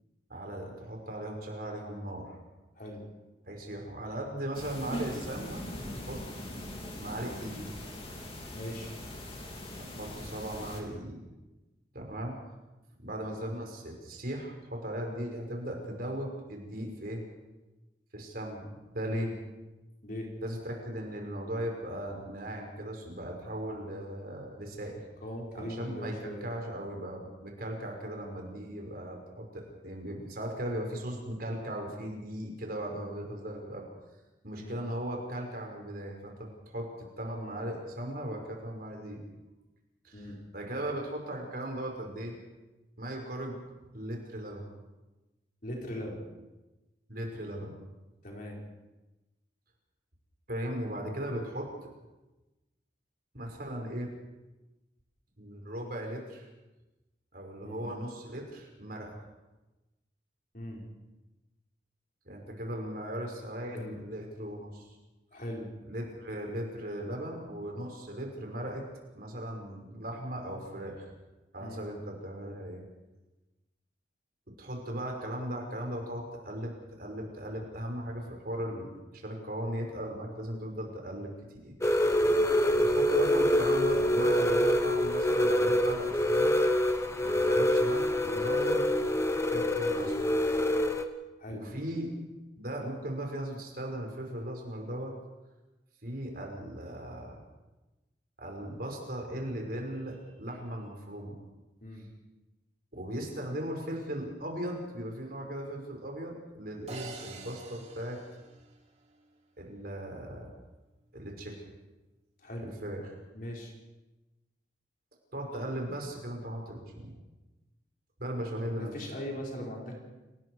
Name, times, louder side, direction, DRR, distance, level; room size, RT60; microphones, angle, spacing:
voice 1, 0.3-2.4 3.4-5.6 6.1-6.2 7.0-7.7 9.8-11.2 11.9-12.4 13.0-17.2 18.1-19.3 20.4-25.0 25.5-33.9 34.4-36.9 37.2-39.2 40.0-42.4 43.0-43.6 43.9-44.7 47.1-47.7 50.5-51.7 53.3-54.1 55.4-56.5 57.3-59.2 62.3-65.0 65.3-65.4 65.9-68.8 69.2-71.1 71.5-72.8 74.6-76.7 77.0-81.3 81.6-81.9 82.4-86.6 87.2-88.8 89.5-90.3 91.5-92.1 92.6-95.1 96.0-97.4 98.4-101.4 102.9-108.2 109.6-110.5 111.1-111.6 112.6-113.0 115.3-117.1 118.2-118.9, right 1 dB, 50° right, 1 dB, 5.4 m, -38 dB
sound 1, 4.5-10.8, equal, 30° left, 3.5 m, -41 dB
voice 2, 8.5-8.9 19.1-19.3 20.0-20.3 25.2-26.5 34.5-34.8 37.4-37.6 40.1-40.4 45.6-46.2 48.2-48.6 57.6-57.9 60.5-60.8 63.7-63.9 65.3-65.7 71.6-71.9 82.1-82.4 91.4-91.7 101.8-102.0 112.4-112.7 113.3-113.7 118.8-119.9, left 1 dB, 50° left, -1 dB, 5.1 m, -40 dB
sound 2, 81.8-91.0, equal, 15° left, 1.1 m, -26 dB
sound 3, 106.9-109.2, right 3 dB, 35° right, 2.7 m, -47 dB
30.0 x 19.0 x 4.8 m, 1.1 s
head